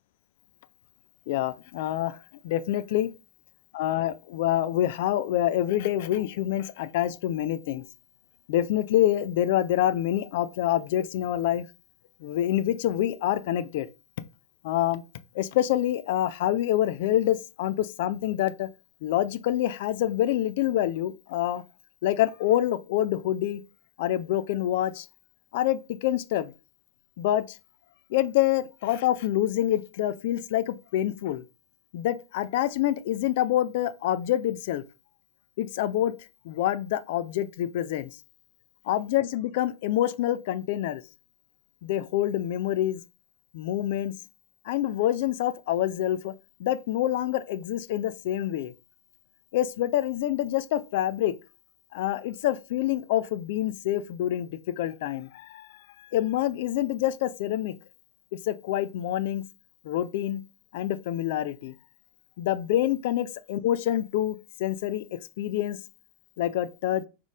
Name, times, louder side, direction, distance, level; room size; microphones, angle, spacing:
voice 1, 1.3-2.2 2.4-3.1 3.7-7.8 8.5-11.7 12.2-13.9 14.6-15.0 15.3-18.7 19.0-21.6 22.0-23.6 24.0-25.1 25.5-26.5 27.2-27.6 28.1-31.4 31.9-34.8 35.6-36.1 36.4-38.1 38.8-41.0 41.8-43.0 43.5-44.1 44.6-46.3 46.6-48.7 49.5-51.4 51.9-55.7 56.0-57.8 58.4-59.4 59.8-60.4 60.7-61.7 62.4-65.1 65.4-65.8 66.4-67.1, left 12 dB, 50° left, 0.4 m, -26 dB
4.9 x 3.6 x 2.4 m
figure-of-eight pair, 90°, 0 cm